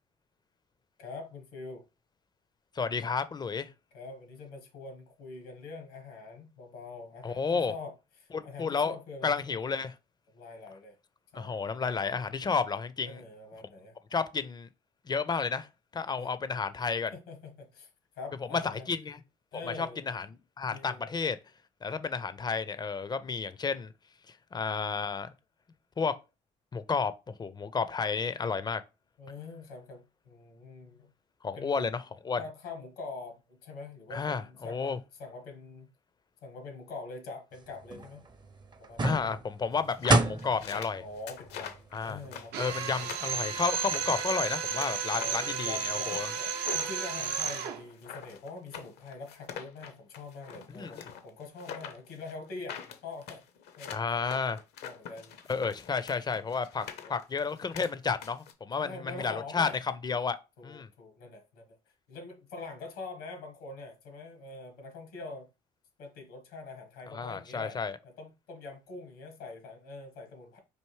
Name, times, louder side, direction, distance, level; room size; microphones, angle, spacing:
voice 1, 1.0-1.8 3.9-9.3 10.3-11.0 11.3-11.9 13.0-14.0 16.2-16.3 17.1-17.9 18.1-18.9 19.5-20.0 20.7-21.0 29.2-31.1 31.5-31.9 32.4-35.9 36.4-38.3 38.8-39.4 41.0-42.9 45.1-53.4 53.8-54.2 54.8-55.7 57.0-57.1 58.7-59.8 60.6-61.8 62.1-65.5 66.0-67.8 68.0-70.6, left 3 dB, 85° left, 1.3 m, -44 dB
voice 2, 2.8-3.7 7.2-7.7 8.3-8.9 9.2-9.9 11.3-13.2 14.1-14.7 15.1-15.7 15.9-17.1 18.5-19.2 19.8-20.3 20.6-21.4 21.8-23.9 24.5-25.3 26.0-26.1 26.7-28.8 31.4-32.0 32.3-32.4 34.1-35.0 39.0-41.0 41.9-42.2 42.6-46.3 50.7-50.9 53.9-54.6 55.5-59.7 60.0-60.4 60.6-60.9 67.1-68.0, left 5 dB, 25° left, 0.5 m, -31 dB
sound 1, 37.5-44.3, right 3 dB, 25° right, 0.6 m, -34 dB
sound 2, 39.9-44.9 45.2-58.5, left 8 dB, 70° left, 0.7 m, -44 dB
Drill, 42.5-47.8, right 7 dB, 70° right, 0.6 m, -33 dB
4.5 x 2.6 x 3.1 m
supercardioid pair, 65°, 18 cm